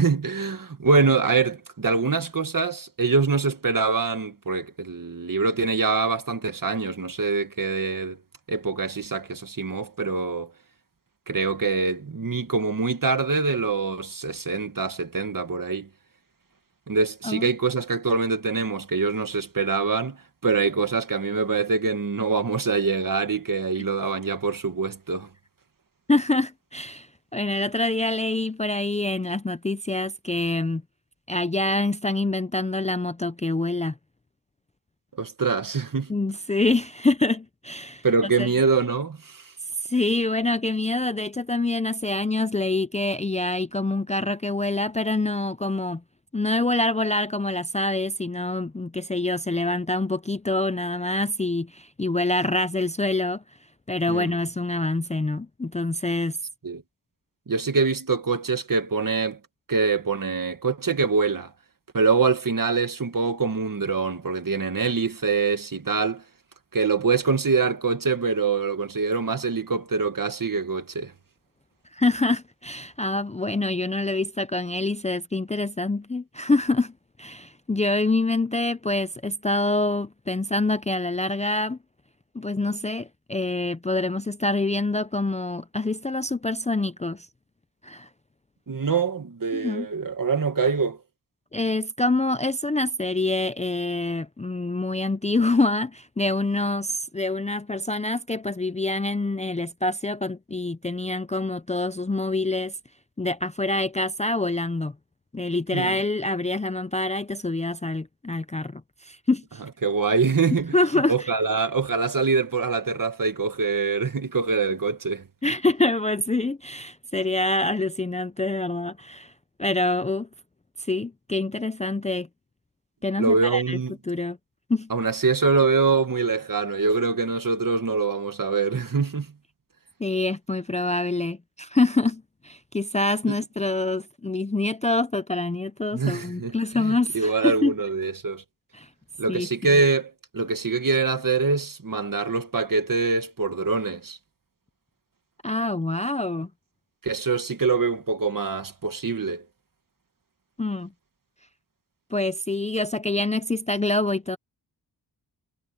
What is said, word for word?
Bueno, a ver, de algunas cosas ellos no se esperaban, porque el libro tiene ya bastantes años, no sé de qué época es Isaac Asimov, pero creo que mi, como muy tarde de los sesenta, setenta por ahí. Entonces, sí que Ah, hay cosas que actualmente tenemos que ellos no se esperaban, pero hay cosas que a mí me parece que no vamos a llegar y que ahí lo daban ya por supuesto. bueno, el otro día leí por ahí en las noticias que mm, allá están inventando la moto que vuela. Ostras, Mm, sí. pero O qué sea, miedo, ¿no? sí, bueno, qué miedo. De hecho, también hace años leí que ya hay como un carro que vuela, pero no como, no de volar, volar como las aves, sino, mm, qué sé yo, se levanta un poquito nada más y, y vuela a ras del suelo. Pero Mm, bueno, es un avance, ¿no? Entonces, sí. Yo sí que he visto coches que pone, que pone coche que vuela, pero luego al final es un poco como un dron, porque tienen hélices y tal, que lo puedes considerar coche, pero lo considero más helicóptero casi que coche. ah, bueno, yo no lo he visto con hélices, qué interesante. Yo en mi mente pues he estado pensando que a la larga, pues no sé, eh, podremos estar viviendo como, ¿has visto los supersónicos? No, ¿No? de... ahora no caigo. Es como, es una serie eh, muy antigua de unos, de unas personas que pues vivían en el espacio con- y tenían como todos sus móviles de afuera de casa volando. Eh, Mm. literal, abrías la mampara y te subías al, al carro. Ah, qué guay. Ojalá, ojalá salir por a la terraza y coger, y coger el coche. Pues sí, sería alucinante, de verdad. Pero, uff, sí, qué interesante. ¿Qué nos Lo veo depara en el aún, futuro? aún así eso lo veo muy lejano. Yo creo que nosotros no lo vamos a ver. Sí, es muy probable. Quizás nuestros bisnietos, tataranietos o incluso más. Igual alguno de esos. Lo que Sí, sí sí. que, lo que sí que quieren hacer es mandar los paquetes por drones. Ah, wow. Que eso sí que lo veo un poco más posible. Pues sí, o sea que ya no exista globo y todo.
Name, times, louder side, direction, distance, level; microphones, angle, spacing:
voice 1, 0.0-8.2 8.5-10.5 11.3-15.9 16.9-20.2 20.4-25.3 35.2-36.1 38.0-39.4 54.1-54.3 56.6-56.8 57.5-59.4 59.7-61.5 61.9-66.2 66.7-71.1 88.7-91.0 105.7-106.0 109.8-110.8 111.1-115.2 123.2-123.9 124.9-129.3 133.3-133.4 135.9-138.4 139.2-144.2 147.0-149.4, right 4 dB, 50° right, 2.0 m, -24 dB
voice 2, 26.1-30.8 31.3-33.9 36.1-38.0 38.4-38.5 39.8-46.0 46.3-53.4 53.9-56.4 71.9-76.9 77.2-81.8 82.3-87.3 87.8-88.1 89.5-89.9 91.5-102.8 103.2-104.9 105.3-109.6 110.7-111.3 115.4-119.3 119.6-120.3 120.9-122.3 123.0-123.8 124.1-124.4 124.7-124.9 130.0-137.7 138.7-138.9 139.3-139.5 145.4-146.5 150.6-150.9 152.1-154.4, left 2 dB, 15° left, 0.5 m, -26 dB
wide cardioid pair, 95°, 43 cm